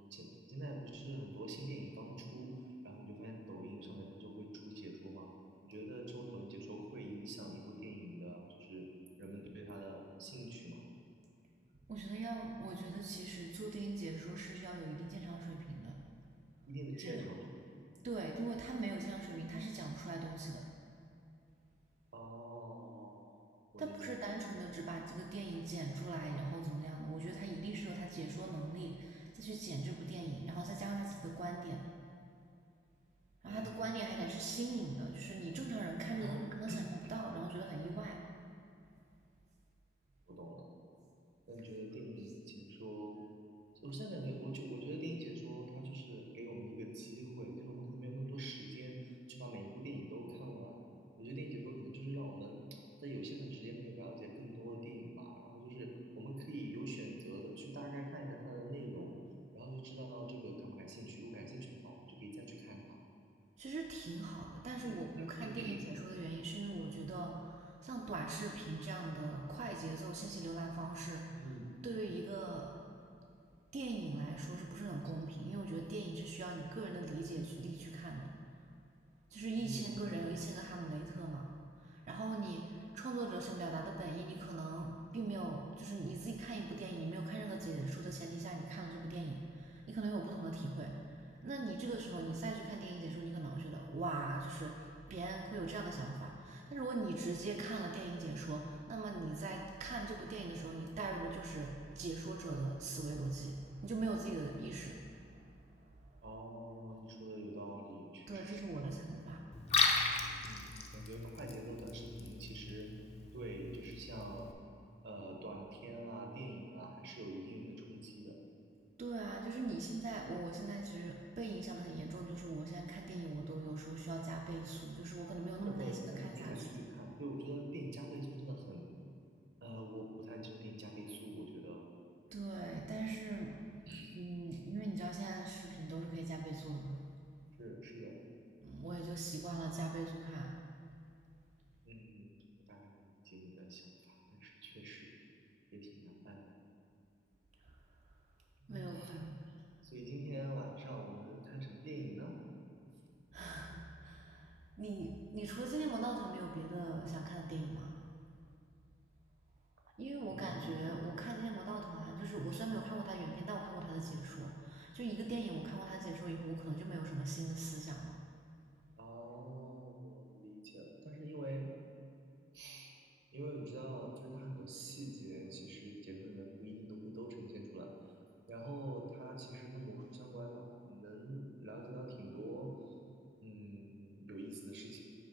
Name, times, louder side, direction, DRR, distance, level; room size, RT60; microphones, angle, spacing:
voice 1, 0.1-2.6 2.8-5.3 5.6-8.9 9.2-10.8 16.7-17.5 22.1-23.3 23.7-24.4 33.4-33.8 36.2-37.1 40.3-40.6 41.5-43.2 43.8-50.9 51.2-59.2 59.5-63.0 64.8-65.8 71.4-71.7 79.6-80.0 106.2-108.9 110.4-110.7 110.9-112.9 113.3-114.5 115.0-118.4 125.7-128.8 129.6-131.8 133.9-134.2 134.5-134.6 137.6-138.1 141.8-142.3 142.7-145.1 145.7-146.4 148.7-149.2 149.8-152.4 160.3-160.8 169.0-171.7 172.5-172.9 173.3-177.9 178.5-182.7 183.4-185.0, right 1 dB, 75° right, 2 dB, 0.9 m, -46 dB
voice 2, 11.9-16.0 17.0-17.2 18.0-20.6 23.8-31.8 33.4-38.2 63.6-71.4 71.8-72.7 73.7-78.3 79.3-81.4 81.8-90.9 91.4-105.0 108.3-109.4 119.0-125.9 126.2-126.6 132.3-133.6 134.2-137.0 138.6-140.5 148.7-149.3 153.3-154.4 154.8-157.9 160.0-168.2, right 3 dB, 40° right, 1 dB, 0.3 m, -42 dB
Liquid, 109.5-114.5, left 4 dB, 35° left, 0.5 m, -37 dB
5.9 x 4.5 x 5.3 m, 2.6 s
head